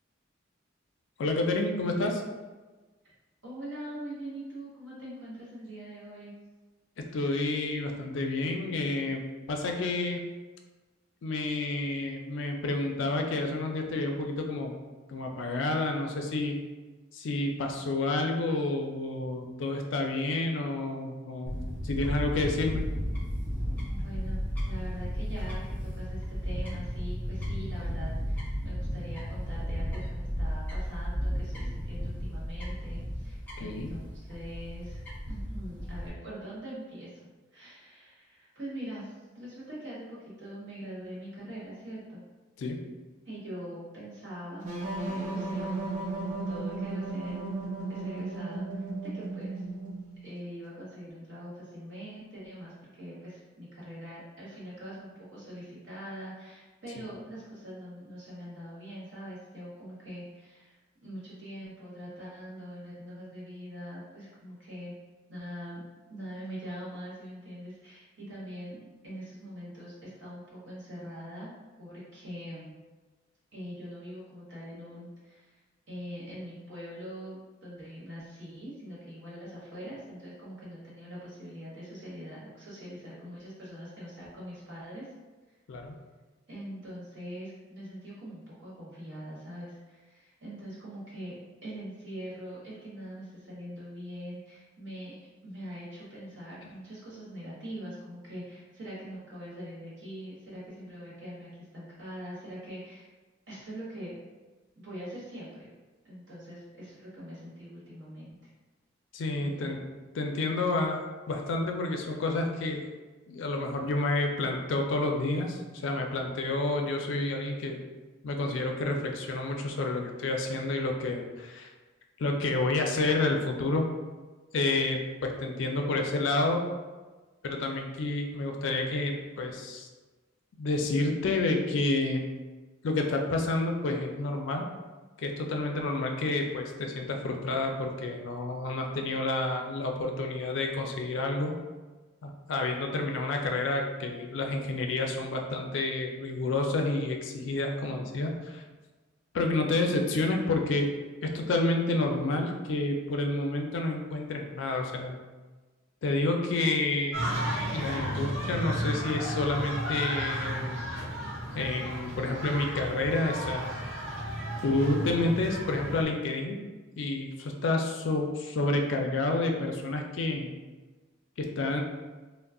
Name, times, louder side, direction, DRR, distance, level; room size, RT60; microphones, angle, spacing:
voice 1, 1.2-2.2 7.1-9.2 9.5-10.2 11.2-14.7 15.1-16.6 17.1-22.9 33.6-33.9 42.6-42.8 85.7-85.9 109.1-109.8 110.1-111.0 111.3-112.8 113.3-117.8 118.2-121.7 122.2-123.9 124.5-126.6 127.4-129.9 130.6-132.2 132.8-134.7 135.2-141.5 142.2-148.6 149.3-150.9 151.2-155.2 156.0-157.2 157.7-160.8 161.5-163.6 164.6-166.6 167.0-170.5 171.4-171.8, left 2 dB, 70° left, 3 dB, 0.4 m, -29 dB
voice 2, 3.4-6.4 23.9-35.0 35.3-42.2 43.2-45.9 46.2-47.4 47.9-48.9 49.1-49.6 50.2-64.9 65.3-71.5 71.8-72.8 73.5-75.6 75.9-85.1 86.5-91.3 91.6-95.2 95.4-103.1 103.5-104.1 104.7-105.7 106.0-108.3 109.4-109.7, equal, 70° right, -8 dB, 1.2 m, -43 dB
Fowl / Bird, 21.5-36.1, equal, 10° left, 0.5 m, -34 dB
sound 1, 44.6-50.3, right 2 dB, 40° right, 0.5 m, -35 dB
sound 2, 157.1-166.0, equal, 90° right, 0.8 m, -33 dB
2.3 x 2.0 x 3.6 m, 1.3 s
head